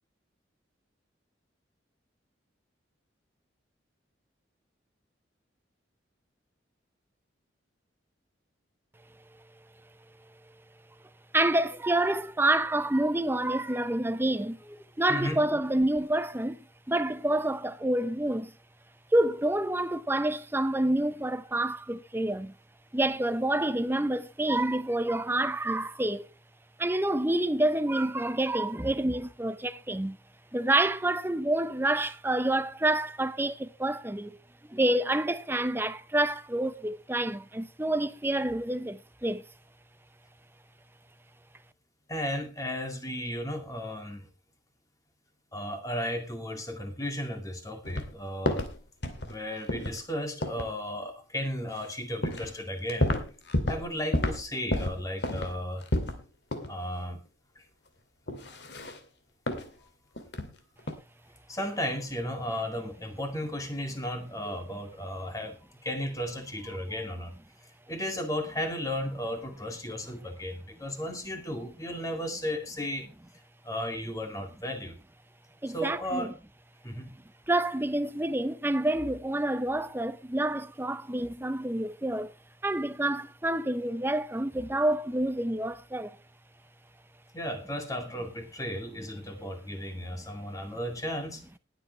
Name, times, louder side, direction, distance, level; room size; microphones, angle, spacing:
voice 1, 11.3-18.5 19.1-22.5 22.9-26.3 26.8-30.2 30.5-34.4 34.7-39.4 64.5-64.6 75.6-76.3 77.5-82.3 82.6-86.2, right 1 dB, 10° right, 0.7 m, -28 dB
voice 2, 15.1-15.4 42.1-44.3 45.5-48.7 49.3-53.2 53.7-55.9 56.7-57.2 57.6-57.7 61.5-67.3 67.9-73.1 73.6-75.0 75.7-76.3 76.8-77.1 87.3-91.4, equal, 15° left, 2.4 m, -34 dB
sound 1, 47.8-48.1 48.5-48.8 49.0-49.3 49.7-50.0 50.4-50.7 51.8-51.9 52.2-52.5 52.8-53.9 54.1-54.4 54.7-56.2 56.5-56.7 57.1-57.2 58.3-59.0 59.5-59.7 60.2-60.5 60.8-60.9, left 1 dB, 60° left, 2.4 m, -30 dB
20.0 x 8.4 x 3.2 m
head